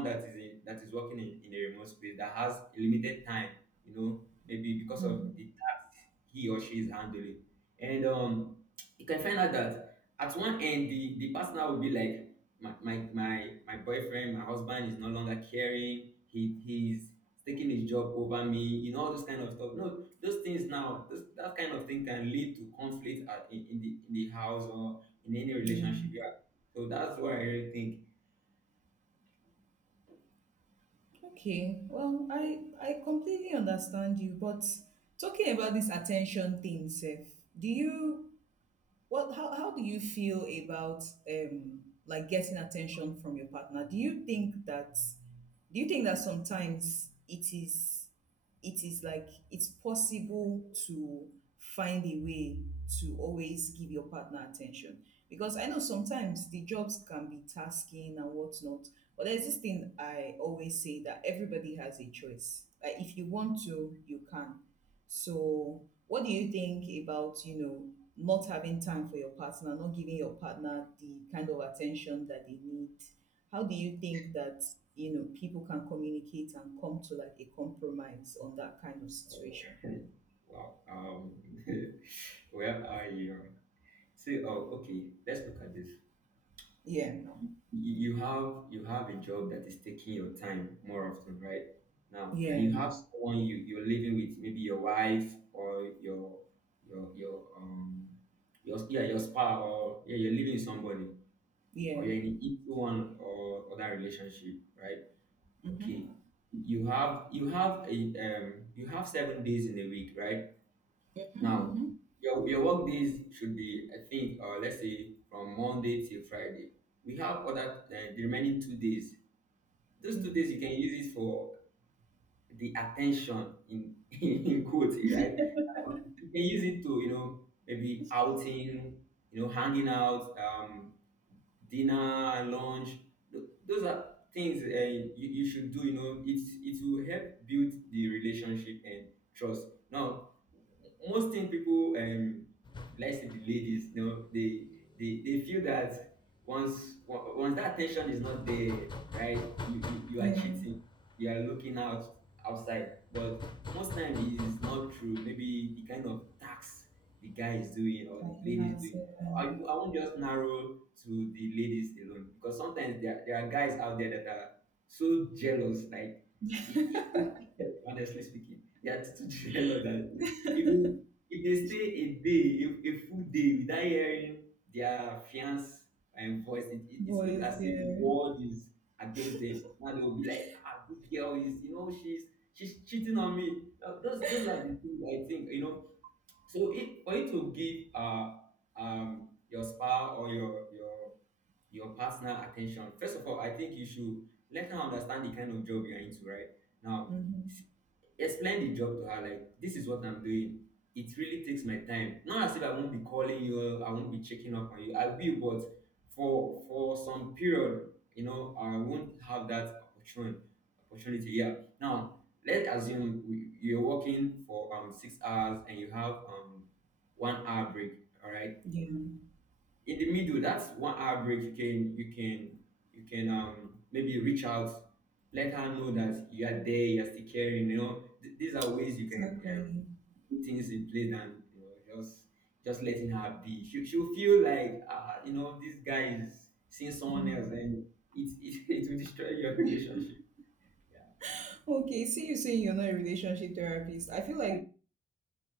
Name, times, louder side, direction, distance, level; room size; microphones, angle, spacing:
voice 1, 0.0-3.6 3.8-4.2 4.5-5.3 5.6-6.0 6.3-7.4 7.8-8.6 9.0-12.3 12.6-17.1 17.5-26.3 26.7-28.0 79.3-80.1 80.5-83.5 84.3-86.0 86.6-86.7 87.7-91.8 92.1-96.4 96.9-98.2 98.6-101.2 102.0-105.1 105.9-106.0 106.5-110.5 111.4-111.7 112.2-116.7 117.0-119.1 120.0-121.6 122.5-125.4 125.7-125.9 126.3-129.0 129.3-130.9 131.7-133.0 133.3-139.1 139.3-140.3 140.8-142.5 142.9-146.1 146.5-150.7 151.2-152.1 152.4-156.7 157.2-158.9 159.2-160.8 161.0-164.5 164.9-166.2 166.7-166.8 167.1-167.3 167.6-170.2 170.6-170.9 171.3-174.5 174.7-175.8 176.1-178.6 179.0-182.3 182.6-186.0 186.5-188.5 188.7-191.1 191.7-196.5 196.8-197.1 198.2-200.6 201.0-205.8 206.2-210.4 210.9-212.2 212.4-216.6 217.2-218.6 219.9-222.6 222.9-224.8 225.3-229.6 230.3-232.2 232.6-236.4 236.7-237.8 238.1-240.0 240.9-241.0 244.5-244.6, right 3 dB, 75° right, 0.8 m, -35 dB
voice 2, 5.0-5.3 25.6-26.1 31.2-34.8 35.2-38.3 39.1-48.0 48.6-55.0 55.3-58.9 59.2-64.6 65.1-73.1 73.5-79.8 86.8-87.4 92.3-93.0 101.7-102.2 105.6-106.2 111.2-111.9 120.1-120.4 125.0-126.1 128.0-128.1 150.2-150.7 158.2-159.6 166.4-167.4 169.5-169.8 170.2-170.9 171.6-171.7 177.0-178.1 179.1-179.7 180.3-180.5 184.2-184.6 197.1-197.6 218.6-219.3 228.6-228.7 229.2-230.0 237.0-237.5 239.6-240.1 241.2-244.6, right 6 dB, 55° right, 0.5 m, -37 dB
sound 1, 142.6-146.1 146.3-146.4 146.7-157.7, left 3 dB, 30° left, 0.5 m, -45 dB
2.5 x 2.1 x 3.0 m
supercardioid pair, 50°, 15 cm